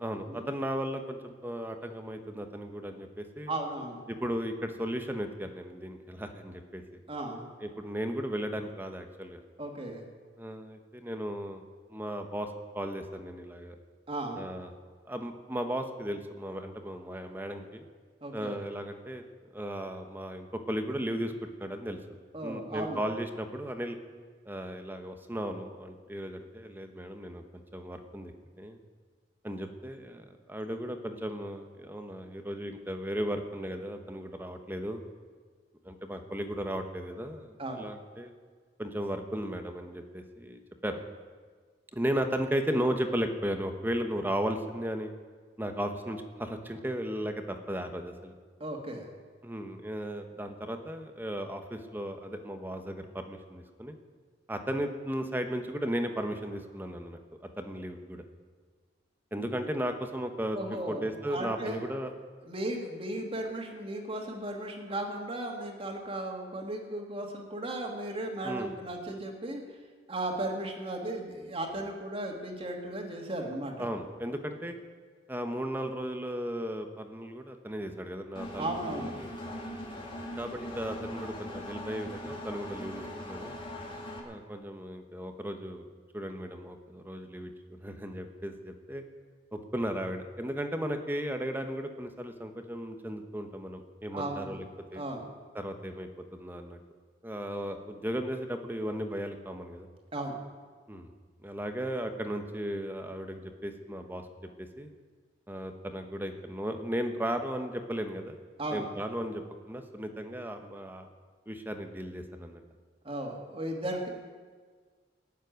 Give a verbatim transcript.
అవును. అతను నా వల్ల కొంచెం ఆహ్, ఆటంకమైతుంది అతనికి గూడా అని జెప్పేసి, అవునవును. ఇప్పుడు ఇక్కడ సొల్యూషన్ వెతికాను నేను దీనికి ఎలాగని జెప్పేసి. ఆ! ఇప్పుడు నేను గూడా వెళ్ళడానికి రాదు యాక్చువల్‌గా. ఓకే. ఆ! అయితే నేను మా బాస్‌కి కాల్ చేశాను నేనిలాగ. ఆ! ఆహ్, ఆహ్, మా బాస్‌కి తెలుసు. మా అంటే మా మేడంకి. ఓకే. ఆహ్, ఎలాగంటే ఆహ్, మా ఇంకో కొలీగ్ గూడా లీవ్ తీసుకుంటున్నాడని తెలుసు. ఓహ్! హ్మ్. నేను అవును. కాల్ చేసినప్పుడు అనిల్ ఆహ్, ఇలాగ వస్తున్నావా నువ్వు అంటే ఈరోజంటే, లేదు మేడం నేను కొంచెం వర్క్ ఉంది ఇక్కడే అని జెప్తే, ఆవిడ గూడా కొంచెం అవునా ఈరోజు ఇంకా వేరే వర్క్ ఉండే గదా! అతను గూడా రావట్లేదు. అంటే మా కొలీగ్ గూడా రావట్లేదు గదా! ఎలా అవును. అంటే కొంచెం వర్క్ ఉంది మేడం అని జెప్పేసి చెప్పాను. నేను అతనికైతే నో చెప్పలేకపోయాను. ఒకవేళ నువ్వు రావాల్సిందే అని నాకు ఆఫీస్ నుంచి కాలొచ్చుంటే వెళ్ళలేక తప్పదు ఆ రోజసలు. ఓకే. హ్మ్. ఆహ్, దాని తర్వాత ఆహ్, ఆఫీస్‌లో అదే మా బాస్ దగ్గర పర్మిషన్ తీసుకొని, అతని సైడ్ నుంచి కూడా నేనే పర్మిషన్ తీసుకున్నానన్నట్టు అతని లీవ్‌కి గూడా. ఎందుకంటే నా కోసం ఒక మూడు, ఓహో! నాలుగు డేస్ నా అంటే పని గూడా మీ మీ పర్మిషన్ మీకోసం పర్మిషన్ కాకుండా మీ తాలూకా కొలీగ్ కోసం కూడా మీరే హ్మ్. మేడంకి నచ్చచెప్పి ఆ పర్మిషన్ అది ఇది అతనికి కూడా ఇప్పించేట్టుగా చేశారనమాట. అవును. ఎందుకంటే ఆహ్, మూడు, నాలుగు రోజులు పనులు గూడా అతనే చేశాడు గదా! నా తాలూకు. అవునవును. కాబట్టి త అతనికి గూడా కొంచెం హెల్ప్ అయ్యే విధంగా తను గూడా లీవ్ తీసుకున్నాడు. ఆ! కొంచెం ఇంకా ఒకరోజు చూడండి మేడం ఒక రోజు లీవ్ ఇచ్చుకున్నాను అని జెప్పేసి చెప్తే ఒప్పుకున్నారావిడ. ఎందుకంటే మనకి అడగడానికి గూడా కొన్నిసార్లు సంకోచం చెందుతూ ఉంటాం మనం. ఏమంటారో అవును. లేకపోతే అవును. తర్వాత ఏమైపోతుందో అన్నట్టు. ఆహ్, ఉద్యోగం చేసేటప్పుడు ఇవన్నీ భయాలు కామన్ గదా! అవును. హ్మ్. అలాగే అక్కడి నుంచి ఆవిడకి జెప్పేసి మా బాస్‌కి జెప్పేసి ఆహ్, తనకు గూడా ఇక నో నేను రాను అని చెప్పలేను గదా! నేను అవును. రాను అని జెప్పకుండా సున్నితంగా మా విషయాన్ని డీల్ చేశానన్నట్టు. ఓహ్! ఇద్దరికి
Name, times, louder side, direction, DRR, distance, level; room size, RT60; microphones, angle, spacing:
voice 1, 0.0-3.5 4.1-7.0 7.6-9.4 10.4-11.6 11.9-12.5 12.7-13.8 14.4-14.8 15.1-17.8 18.3-19.2 19.5-21.3 21.6-22.0 22.4-24.0 24.5-27.4 27.7-28.3 28.6-28.8 29.4-35.0 35.8-38.3 38.8-41.0 41.9-45.1 45.6-48.3 49.4-54.0 54.5-58.2 59.3-60.6 60.9-62.1 68.4-68.7 73.8-74.7 75.3-78.7 79.0-79.3 80.4-83.6 84.2-85.9 86.1-87.5 87.8-89.0 89.5-94.6 94.9-95.0 95.5-96.8 97.2-99.9 100.9-101.1 101.4-104.2 104.8-104.9 105.5-108.4 108.7-111.1 111.5-112.6, equal, 10° right, 6 dB, 1.1 m, -35 dB
voice 2, 3.5-4.0 7.1-7.4 9.6-10.0 14.1-14.4 18.2-18.6 22.3-23.0 37.6-37.9 48.6-49.1 60.5-61.8 62.4-69.6 70.1-73.9 78.6-79.1 94.1-94.6 94.9-95.3 100.1-100.4 108.6-108.9 113.0-114.1, right 1 dB, 30° right, 2 dB, 2.4 m, -36 dB
Engine, 78.3-84.2, left 1 dB, 30° left, 2.4 m, -40 dB
19.5 x 7.4 x 9.3 m, 1.5 s
head